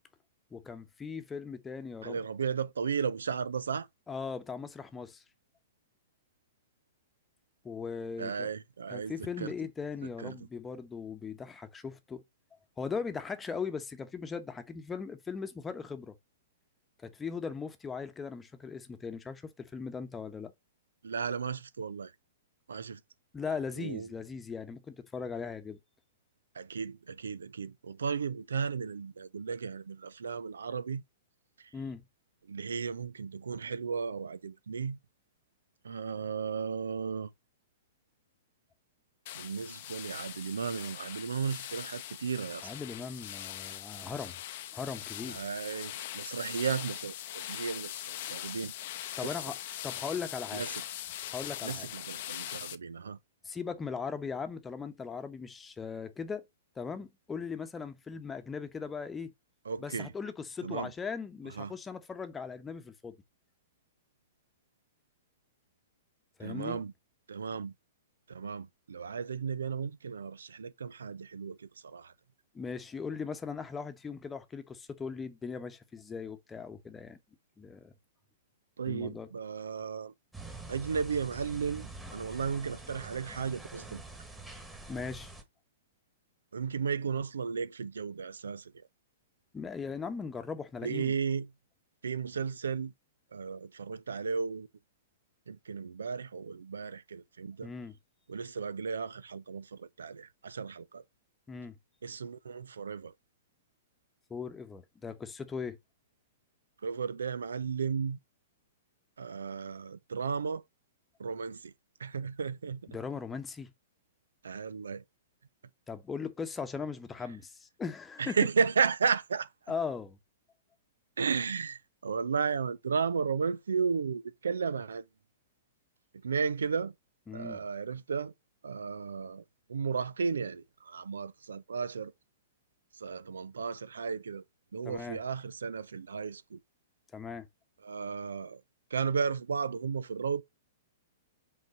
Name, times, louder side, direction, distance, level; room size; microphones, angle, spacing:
voice 1, 0.5-2.2 4.1-5.2 7.6-8.5 8.9-12.2 12.8-16.1 17.0-20.5 23.3-25.8 31.7-32.0 42.6-44.4 44.7-45.6 49.2-49.6 49.8-50.6 51.3-51.9 53.4-56.4 56.8-59.3 59.8-63.2 66.4-66.8 72.5-77.2 77.6-77.9 78.9-79.3 84.9-85.3 89.5-91.1 97.6-97.9 101.5-101.8 104.3-105.8 112.9-113.7 115.9-118.4 119.7-120.2 127.3-127.6 134.8-135.2 137.1-137.5, left 5 dB, 15° left, 1.0 m, -39 dB
voice 2, 2.0-3.9 8.2-9.5 10.2-10.4 21.0-22.1 22.7-23.0 23.8-24.1 26.5-31.0 32.5-35.0 35.8-37.3 39.3-42.7 45.3-48.7 49.2-49.4 50.5-50.8 51.6-53.2 59.7-60.1 60.6-60.9 61.6-61.7 66.4-66.9 67.3-67.7 68.3-72.1 78.8-80.1 80.7-84.0 86.5-88.7 90.8-91.5 92.0-92.9 93.3-94.7 95.5-97.7 98.3-101.0 102.0-103.1 106.8-108.2 109.2-110.6 111.2-111.7 112.0-112.8 114.4-115.0 118.2-119.5 121.2-125.0 126.2-126.9 127.3-128.3 128.6-129.4 129.7-132.1 132.9-134.4 134.7-136.6 137.8-138.6 138.9-140.4, right 6 dB, 75° right, 0.4 m, -34 dB
sound 1, 39.3-52.8, left 13 dB, 50° left, 0.6 m, -41 dB
sound 2, 80.3-85.4, right 3 dB, 5° right, 1.5 m, -46 dB
5.4 x 3.8 x 5.1 m
figure-of-eight pair, 110°, 0 cm